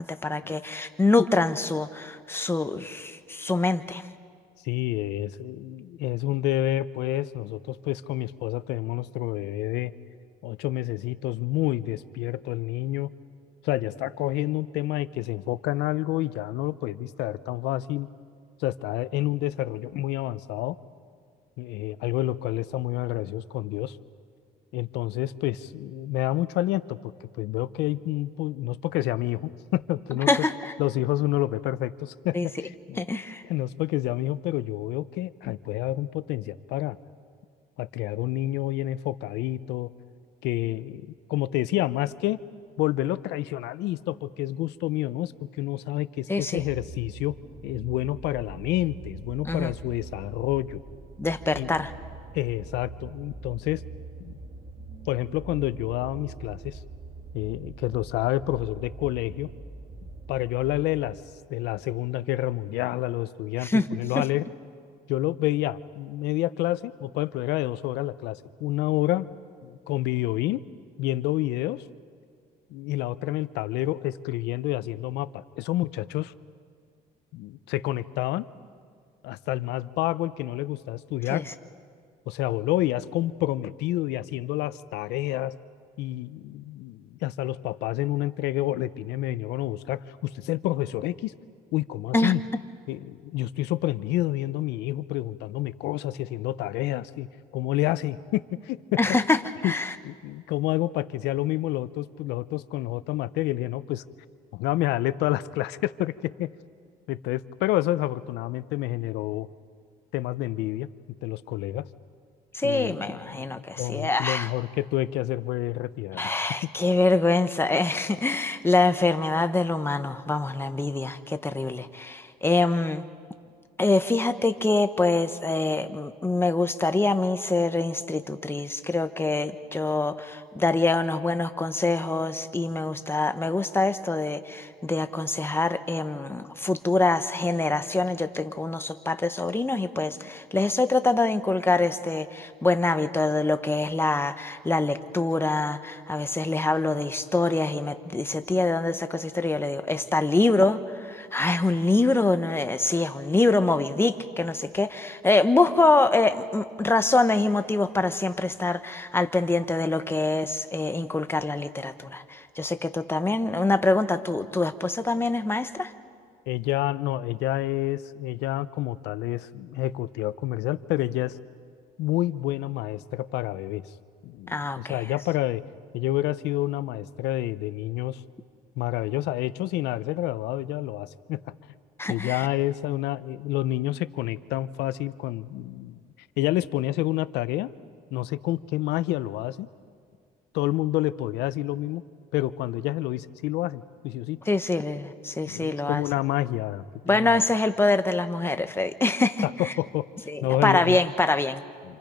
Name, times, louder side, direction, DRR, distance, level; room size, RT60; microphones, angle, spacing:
voice 1, 0.0-4.0 30.3-30.7 32.3-32.5 33.0-33.4 46.3-46.6 49.4-49.7 51.2-51.9 63.6-63.9 64.1-64.2 81.3-81.4 92.1-92.3 99.0-99.4 99.6-99.9 112.5-114.5 116.2-123.0 123.8-165.9 174.5-175.0 182.0-182.5 194.5-196.0 197.1-199.7 200.3-201.6, left 3 dB, 15° left, 9 dB, 1.1 m, -25 dB
voice 2, 4.6-9.9 10.4-13.1 13.6-18.1 18.6-20.8 21.6-24.0 24.7-30.3 30.8-33.0 33.5-37.0 37.8-39.9 40.4-42.4 42.8-45.3 45.6-47.4 47.6-50.8 51.6-51.9 52.3-53.8 54.2-54.4 55.1-56.8 57.3-59.5 60.3-61.2 61.5-64.4 65.1-70.6 71.0-71.8 72.7-76.3 77.3-78.4 79.2-81.4 82.3-85.5 86.0-91.3 91.7-92.4 92.9-97.3 97.5-99.0 99.6-99.7 100.0-104.0 104.5-106.5 107.1-109.5 110.1-110.9 111.2-111.8 112.6-116.3 166.5-171.4 172.0-173.8 174.2-175.6 175.9-178.2 178.8-181.4 182.1-186.0 186.4-187.7 188.1-189.7 190.5-192.0 192.3-194.4 195.5-197.3 199.4-200.1 200.4-201.0 201.8-202.0, left 15 dB, 85° left, 15 dB, 0.7 m, -28 dB
sound 1, 46.4-61.9 62.8-62.9, right 3 dB, 40° right, 2.7 m, -43 dB
28.5 x 27.5 x 5.2 m, 2.1 s
cardioid pair, 110°, 17 cm